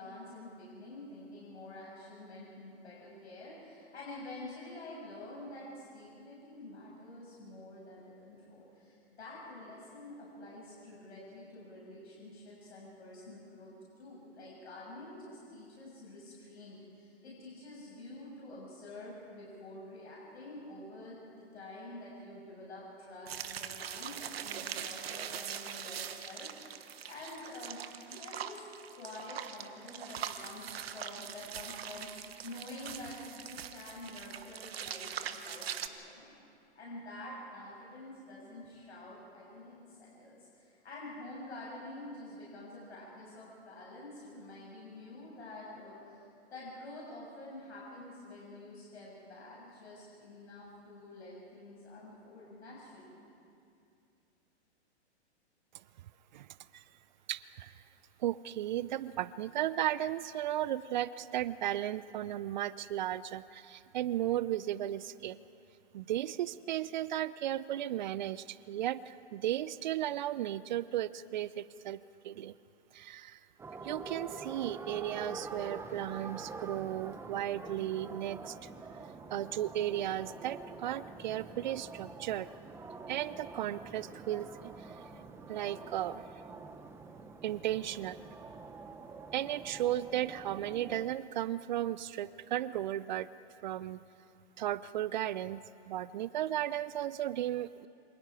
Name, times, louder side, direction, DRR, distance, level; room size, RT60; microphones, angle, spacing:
voice 1, 0.0-13.7 14.0-28.6 29.0-36.4 36.7-46.2 46.5-53.2, left 2 dB, 70° left, -5 dB, 6.9 m, -48 dB
sound 1, 23.3-35.9, right 9 dB, 60° right, 1.4 m, -42 dB
voice 2, 57.3-57.7 58.2-65.4 65.9-72.5 72.9-73.4 73.8-78.7 79.3-82.5 83.1-85.0 85.5-86.2 87.4-88.2 89.3-93.3 93.6-94.0 94.6-97.9, right 12 dB, 45° right, 17 dB, 0.5 m, -35 dB
sound 2, 73.6-91.2, right 4 dB, 5° right, 0.8 m, -46 dB
28.0 x 26.0 x 4.9 m, 2.5 s
hypercardioid pair, 125°, 34 cm